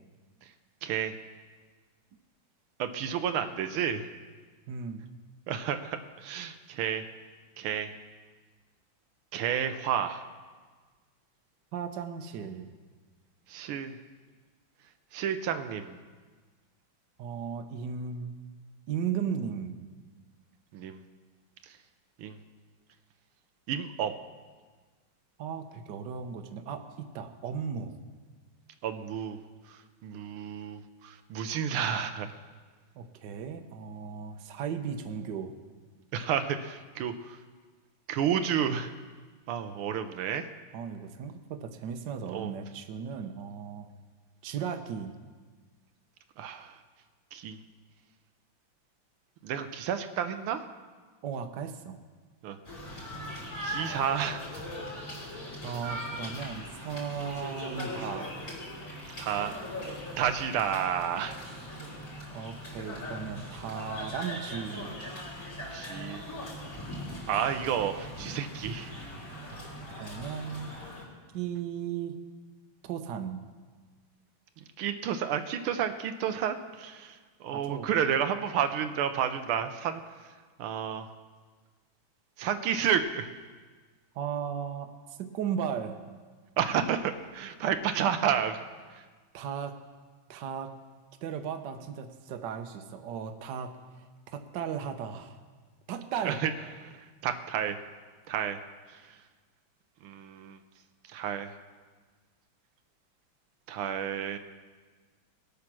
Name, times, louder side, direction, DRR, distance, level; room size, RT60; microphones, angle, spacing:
voice 1, 0.8-1.1 2.8-4.1 5.5-7.0 7.6-7.9 9.3-10.2 13.5-13.9 15.1-16.0 20.7-21.0 21.7-21.8 22.2-22.4 23.7-24.1 28.8-29.4 29.7-32.3 36.1-37.4 38.1-38.9 39.5-40.5 42.3-42.5 46.4-46.8 47.3-47.6 49.4-50.6 52.4-52.6 53.6-54.4 59.2-59.5 60.2-61.6 65.7-66.2 67.3-68.9 74.8-80.0 80.6-81.1 82.4-83.3 86.6-88.6 88.9-89.0 96.2-96.5 96.8-97.8 98.3-98.6 98.9-99.2 100.0-100.6 101.1-101.5 103.7-104.4, right 8 dB, 85° right, 8 dB, 1.6 m, -31 dB
voice 2, 4.7-5.0 11.7-12.7 17.2-18.3 18.9-19.8 25.4-28.0 32.9-35.5 40.7-43.9 44.4-45.2 51.2-52.0 55.6-58.3 62.3-65.0 69.5-70.7 71.3-72.2 72.8-73.4 77.5-77.9 84.1-84.9 85.2-86.0 89.3-89.8 90.3-90.7 91.2-94.1 94.3-95.4 95.9-96.4, right 7 dB, 65° right, 7 dB, 1.4 m, -36 dB
sound 1, 52.6-71.0, equal, 40° left, 3.7 m, -40 dB
20.5 x 8.6 x 6.1 m, 1.5 s
omnidirectional pair, 2.3 m